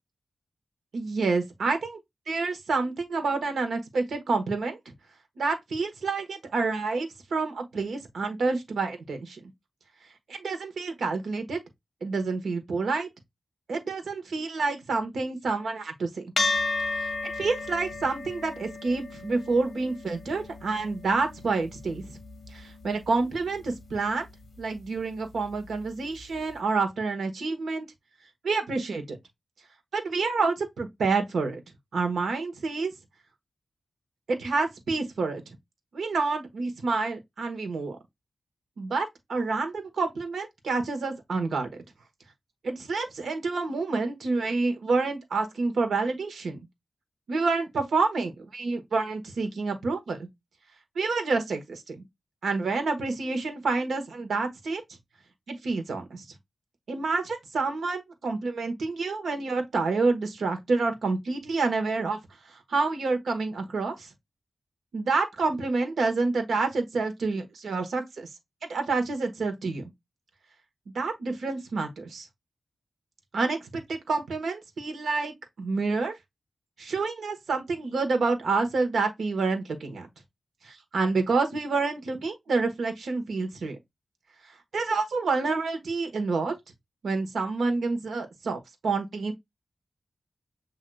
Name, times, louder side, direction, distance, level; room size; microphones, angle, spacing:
voice 1, 0.9-2.0 2.3-4.8 5.4-9.4 10.3-11.6 12.0-13.1 13.7-16.3 16.8-22.2 22.5-24.3 24.6-27.9 28.4-29.2 29.9-31.6 31.9-32.9 34.3-35.4 35.9-38.0 38.8-41.8 42.6-46.6 47.3-50.3 50.9-52.0 52.4-54.8 55.5-56.2 56.9-62.2 62.5-64.1 64.9-68.3 68.7-69.8 70.9-72.3 73.3-76.1 76.8-80.1 80.6-83.8 84.7-86.6 87.0-89.3, right 3 dB, 90° right, 1.2 m, -28 dB
sound 1, 16.4-25.0, left 3 dB, 45° left, 0.8 m, -35 dB
7.6 x 2.8 x 2.2 m
wide cardioid pair, 175°, 0 cm